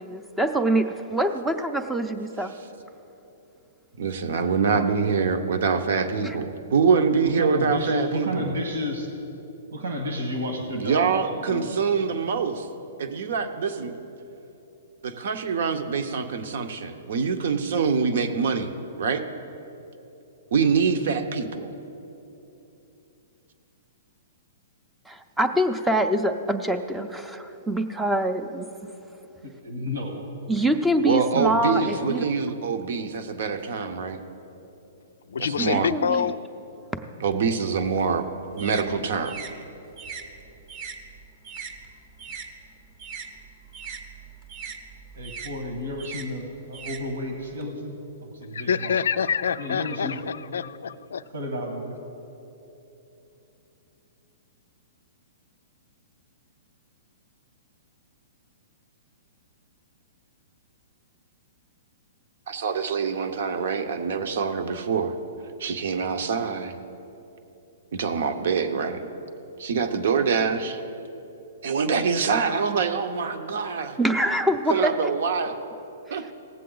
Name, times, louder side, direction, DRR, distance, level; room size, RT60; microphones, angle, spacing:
voice 1, 0.0-2.5 6.2-6.4 25.1-28.7 30.5-32.2 35.6-36.3 74.0-75.1 76.1-76.3, right 1 dB, 5° right, 7 dB, 0.5 m, -25 dB
voice 2, 4.0-8.5 10.8-12.7 13.0-13.9 15.0-19.2 20.5-21.7 31.0-34.2 35.4-35.9 37.2-38.2 38.6-39.4 62.5-65.1 65.6-66.7 67.9-69.1 69.6-70.8 71.6-74.0 74.7-75.6 76.1-76.2, right 5 dB, 65° right, 8 dB, 0.9 m, -25 dB
voice 3, 7.2-9.1 9.7-11.8 29.4-30.2 30.6-30.7 31.3-31.4 31.7-31.9 32.3-32.4 45.2-47.9 48.2-49.1 49.6-50.2 51.3-51.9, left 1 dB, 85° right, 3 dB, 1.7 m, -32 dB
voice 4, 35.3-36.4 48.5-51.2, left 7 dB, 85° left, 14 dB, 0.4 m, -26 dB
sound 1, 37.7-42.5 42.8-47.6, right 6 dB, 35° right, 0.8 m, -40 dB
18.0 x 7.6 x 3.9 m, 3.0 s
hypercardioid pair, 145°, 0 cm